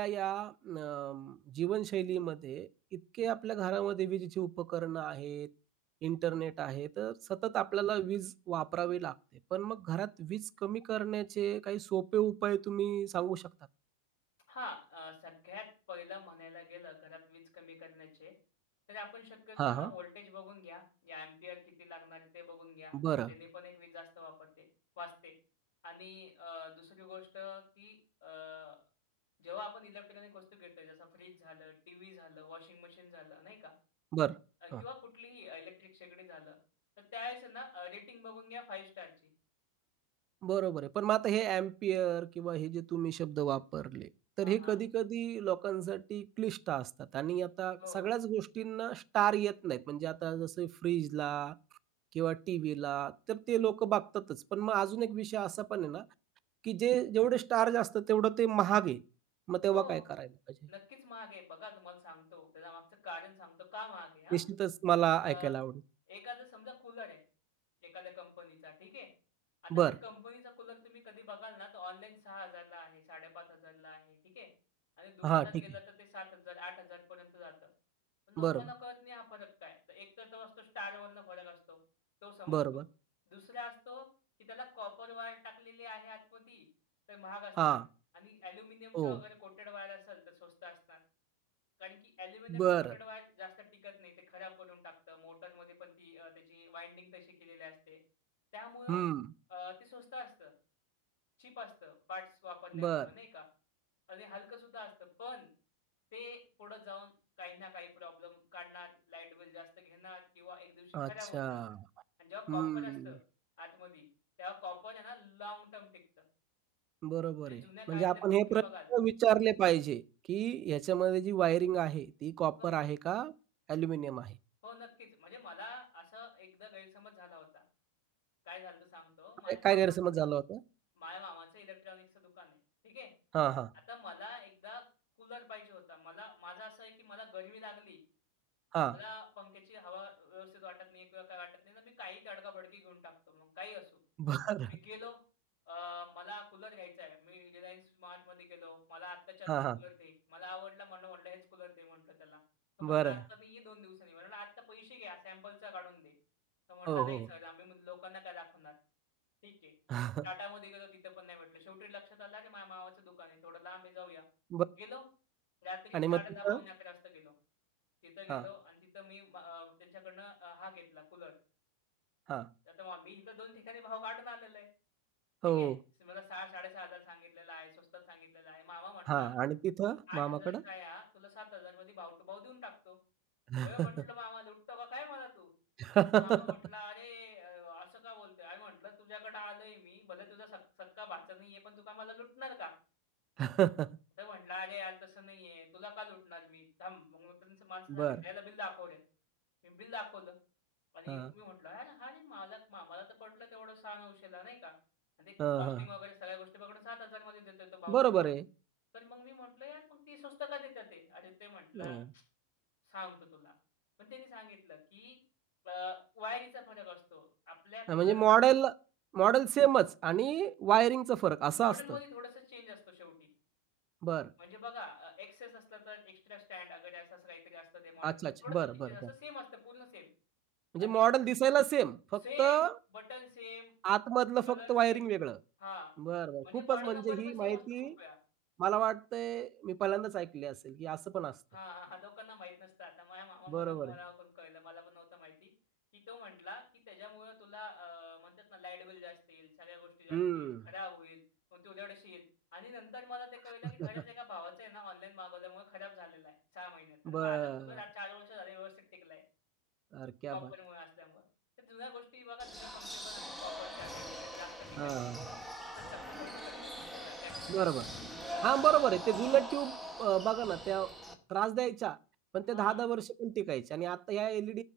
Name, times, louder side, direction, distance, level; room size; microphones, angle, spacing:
voice 1, 0.0-5.5 6.0-9.1 9.5-13.4 19.6-19.9 22.9-23.3 34.1-34.4 34.7-34.8 40.4-44.1 44.4-51.6 52.1-56.1 56.6-59.0 59.5-60.3 64.3-65.7 69.7-70.0 75.2-75.5 78.4-78.7 82.5-82.8 87.6-87.8 88.9-89.2 92.5-93.0 98.9-99.3 102.7-103.1 110.9-111.8 112.5-113.0 117.0-118.6 118.9-120.0 120.3-123.3 123.7-124.4 129.5-130.6 133.3-133.7 138.7-139.0 144.2-144.7 149.5-149.8 152.8-153.2 156.9-157.3 159.9-160.2 164.5-164.6 165.9-166.6 168.3-168.5 172.3-172.5 175.4-175.8 179.1-180.6 183.5-183.9 185.8-186.4 193.4-193.9 197.9-198.2 201.1-201.3 205.4-205.9 207.9-208.5 211.7-212.1 217.9-218.7 219.1-221.7 224.0-224.3 228.0-228.9 230.7-232.7 233.8-235.4 236.0-237.9 238.6-241.3 243.5-244.0 250.1-250.6 253.8-253.9 257.1-257.6 259.9-260.4 264.8-265.3 267.5-267.8 268.4-270.9 271.3-272.0 272.3-274.6, right 12 dB, 30° right, 0.6 m, -31 dB
voice 2, 14.5-18.3 18.9-23.0 23.3-24.7 25.0-25.3 25.8-28.8 29.4-33.7 34.6-36.6 37.0-39.3 44.4-44.8 47.8-48.1 59.7-60.0 60.7-64.4 65.2-65.5 66.1-67.2 67.9-69.1 69.6-74.5 75.0-77.5 78.3-81.8 82.2-82.6 83.3-84.0 84.4-86.7 87.1-87.8 88.1-91.0 91.8-98.0 98.5-99.0 99.5-100.5 101.4-103.4 104.1-105.5 106.1-107.1 107.4-111.7 112.2-113.2 113.6-114.1 114.4-115.9 116.2-116.3 117.4-118.9 122.6-122.8 124.6-127.6 128.4-129.8 130.1-130.3 130.9-132.6 132.8-133.1 133.9-134.8 135.2-138.0 138.9-143.9 144.7-145.2 145.6-152.4 152.8-156.1 156.7-158.7 159.4-159.7 160.2-164.2 164.8-165.0 165.6-167.3 168.0-171.3 172.7-174.7 175.4-175.7 176.0-179.3 179.8-183.0 183.6-185.5 186.2-192.7 194.2-199.0 199.6-200.3 200.9-204.7 205.2-208.3 208.9-212.2 212.8-213.5 214.0-215.2 215.6-218.6 221.5-223.3 224.4-230.1 230.8-231.0 232.2-232.6 232.9-233.7 234.5-235.0 235.6-235.9 236.4-238.2 241.5-245.5 245.9-251.2 251.5-252.2 252.5-259.2 260.3-261.2 261.6-265.1 265.9-267.9 268.3-268.7 272.5-272.8, left 5 dB, 55° left, 4.9 m, -48 dB
sound 1, 262.4-271.1, equal, 5° left, 2.3 m, -43 dB
12.5 x 5.2 x 7.4 m
figure-of-eight pair, 90°, 0 cm